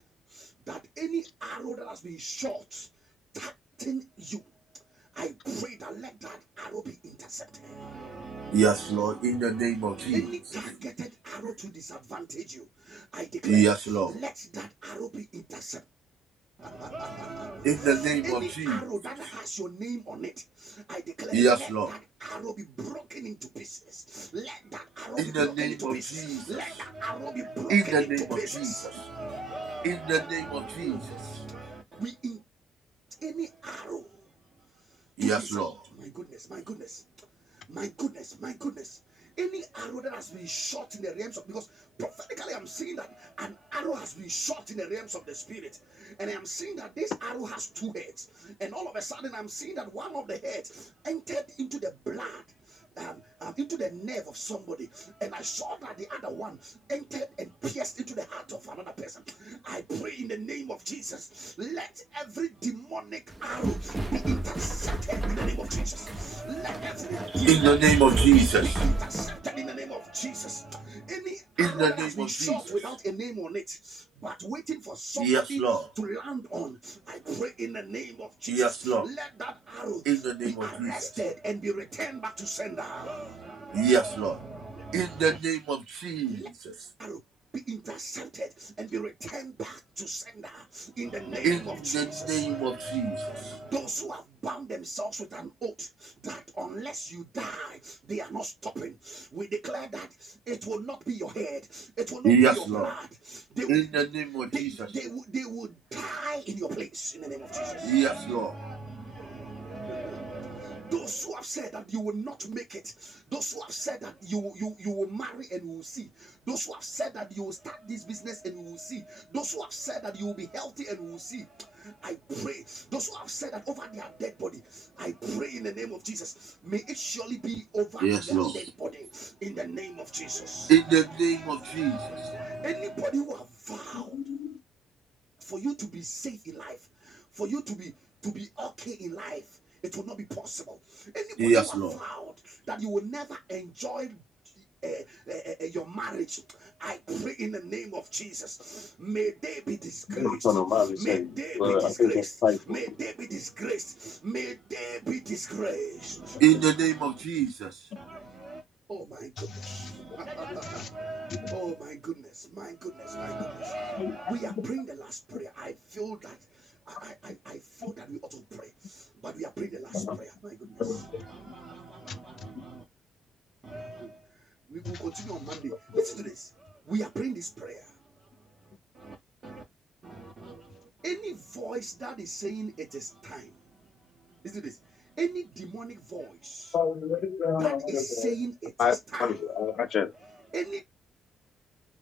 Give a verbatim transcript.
that any arrow that has been shot targeting you, I pray that let that arrow be intercepted. Yes, Lord, in the name of Jesus. Any targeted arrow to disadvantage you, I declare, yes, Lord, let that arrow be intercepted. In the name Any of Jesus. Arrow that has your name on it, I declare, yes, let Lord, that arrow be broken into pieces. Let that arrow in be the name of pieces. Jesus. Let that arrow be broken in the name into of pieces. Jesus. In the name of Jesus. We in any arrow. Yes, Jesus, Lord. My goodness, my goodness, my goodness, my goodness. Any arrow that has been shot in the realms of, because prophetically I'm seeing that an arrow has been shot in the realms of the spirit, and I'm seeing that this arrow has two heads, and all of a sudden I'm seeing that one of the heads entered into the blood, um, um, into the nerve of somebody, and I saw that the other one entered and pierced into the heart of another person. I pray in the name of Jesus, let every demonic arrow be intercepted in the name of Jesus. Let every in the name of Jesus be intercepted in the name of Jesus. Any in the name of Jesus without a name on it, but waiting for somebody, yes, to land on, I pray in the name of Jesus. Yes, Lord. Let that arrow in the name be of arrested Jesus and be returned back to sender. Yes, Lord. In the name of Jesus. Let arrow be intercepted and be returned back to sender in the name in of Jesus. In the name of Jesus. Those who have bound themselves with an oath that unless you die, they are not stopping. We declare that it will not be your head, it will not yes, be your Lord. blood. They will, in the name of they, Jesus. They, they, will, they will die in your place in the name of Jesus. Yes, Lord. Those who have said that you will not make it, those who have said that you, you, you will marry and you will see, those who have said that you will start this business and you will see, those who have said that you will be healthy and you will see, I pray, those who have said that over their dead body, I pray in the name of Jesus, may it surely be over yes, their Lord. dead body in the name of Jesus. In the name of Jesus. Anybody who have vowed for you to be safe in life, for you to be to be okay in life, it will not be possible. Anybody yes, who have vowed that you will never enjoy uh, uh, uh, your marriage, I pray in the name of Jesus, may they be disgraced. May they be disgraced. May they be disgraced. May they be disgraced. In the name of Jesus. Oh my goodness. Oh my goodness. My goodness. My goodness. We are praying the last prayer. I feel that I, I, I feel that we ought to pray, but we are praying the last prayer. My goodness. We will continue on Monday. Listen to this. We are praying this prayer. Any voice that is saying it is time. Listen to this. Any demonic voice that is saying it is time. Any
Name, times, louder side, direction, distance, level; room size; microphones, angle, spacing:
voice 1, 0.3-2.9 3.3-3.5 3.8-4.4 4.9-13.7 14.1-15.8 16.6-32.4 33.2-34.4 34.7-35.6 35.9-37.0 37.5-75.6 76.0-85.4 86.2-86.5 87.0-87.2 87.5-104.0 104.5-134.2 135.4-137.9 138.2-144.2 144.6-152.3 152.7-157.2 158.0-158.6 158.9-172.8 173.6-174.4 174.7-179.2 179.4-179.6 180.0-186.8 187.6-189.5 190.2-190.8, right 3 dB, 45° right, 0.8 m, -37 dB
voice 2, 8.5-10.3 13.4-14.2 17.6-18.8 21.3-21.9 25.2-26.6 27.7-28.7 29.8-31.0 35.2-35.7 67.4-68.7 71.6-72.6 75.2-75.8 78.5-79.1 80.1-80.9 83.7-84.4 84.9-86.7 91.4-93.2 102.2-102.9 103.7-104.7 107.8-108.5 128.0-128.6 130.7-132.0 141.4-142.0 156.4-157.8, right 7 dB, 80° right, 0.6 m, -25 dB
sound 1, 63.3-69.4, right 2 dB, 20° right, 0.5 m, -30 dB
voice 3, 133.9-134.6 150.2-151.3 151.5-152.8 159.5-159.8 160.5-160.9 161.4-161.5 164.0-164.1 165.3-165.4 167.8-167.9 169.9-170.2 170.8-171.2 175.9-176.1 186.7-188.3 188.8-190.1, left 7 dB, 60° left, 0.5 m, -28 dB
2.1 x 2.0 x 3.3 m
cardioid pair, 90°, 0 cm